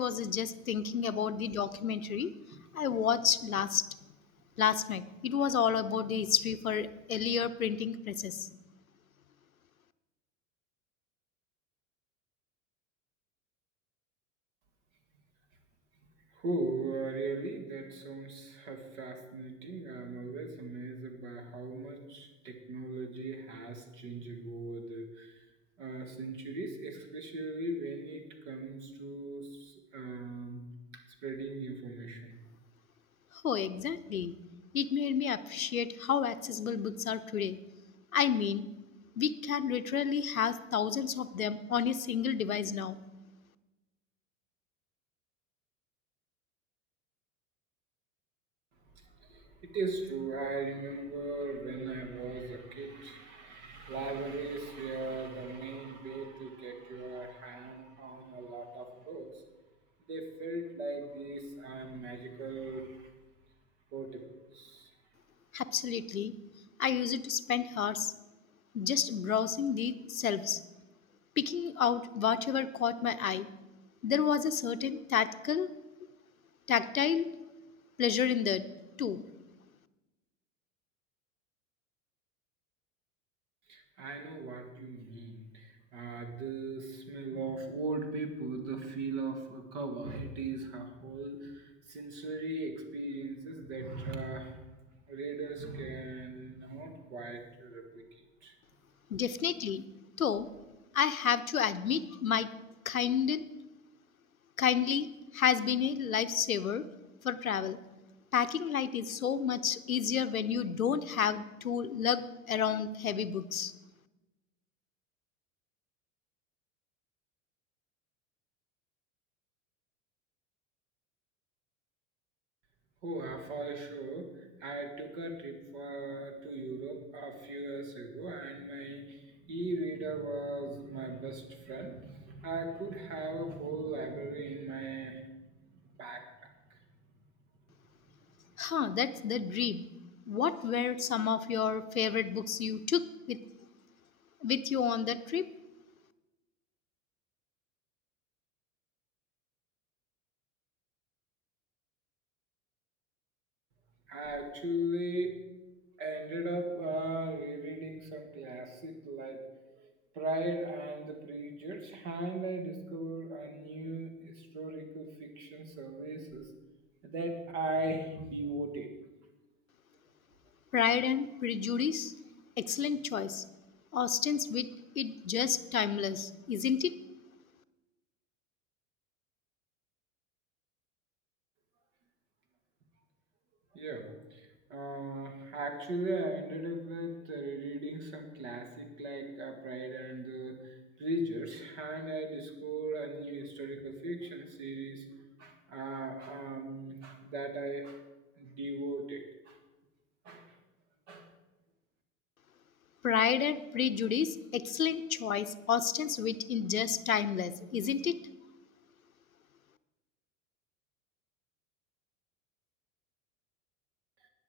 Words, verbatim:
Was just thinking about the documentary I watched last last night. It was all about the history for earlier printing presses. Oh, uh, really? That sounds uh, fascinating. I'm always amazed by how much technology has changed over the uh, centuries, especially when it comes to s- um, spreading information. Oh, exactly. It made me appreciate how accessible books are today. I mean, we can literally have thousands of them on a single device now. It is true. I remember when I was a kid, libraries were the main way to get your hand on a lot of books. They felt like these uh, magical portables. Absolutely. I used to spend hours just browsing the shelves, picking out whatever caught my eye. There was a certain tactile tactile pleasure in that too. I know what you mean. Uh, the smell of old paper, the feel of a cover, it is a whole sensory experiences that uh, readers cannot quite replicate. Definitely. Though I have to admit my kind kindly has been a lifesaver for travel. Packing light is so much easier when you don't have to lug around heavy books. Oh, uh, for sure. I took a trip for, to Europe a few years ago, and my e-reader was my best friend. I could have a whole library in my backpack. Huh, that's the dream. What were some of your favorite books you took with, with you on the trip? I actually ended up uh, rereading some classic like Pride and the Prejudice, and I discovered a new historical fiction services that I devoted. Pride and Prejudice? Excellent choice. Austen's wit is just timeless, isn't it? Yeah. Uh, actually, I ended up with uh, reading some classic like uh, Pride and the Prejudice, and I discovered a new historical fiction series uh, um, that I devoted. Pride and Prejudice? Excellent choice. Austen's wit is just timeless, isn't it?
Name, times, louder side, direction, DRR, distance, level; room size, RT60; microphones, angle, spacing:
voice 1, 0.0-2.3 2.7-3.8 4.6-8.5 33.4-34.3 34.7-37.6 38.1-38.6 39.2-43.0 65.5-66.3 66.8-68.1 68.7-70.6 71.4-73.5 74.0-75.7 76.7-77.3 78.0-78.6 79.0-79.2 99.1-99.8 100.2-100.5 100.9-102.5 102.9-103.4 104.6-105.1 105.3-106.8 107.2-107.8 108.3-113.7 138.6-139.9 140.3-143.4 144.4-145.5 170.7-172.1 172.6-173.4 173.9-174.7 175.0-176.9 203.0-208.2, left 8 dB, 85° left, 13 dB, 0.7 m, -30 dB
voice 2, 16.4-25.4 25.8-30.6 31.2-32.3 49.2-59.3 60.1-63.1 63.9-64.2 64.5-64.9 83.7-94.6 95.1-97.9 98.2-98.5 123.0-124.3 124.6-135.2 136.0-136.2 136.7-136.8 154.1-155.3 156.0-159.4 159.8-159.9 160.1-166.5 167.0-168.9 183.7-195.0 195.4-198.0 198.4-199.6 200.3-200.5 201.1-201.3, right 2 dB, 60° right, 7 dB, 2.1 m, -38 dB
19.0 x 6.6 x 4.9 m, 1.1 s
figure-of-eight pair, 80°, 41 cm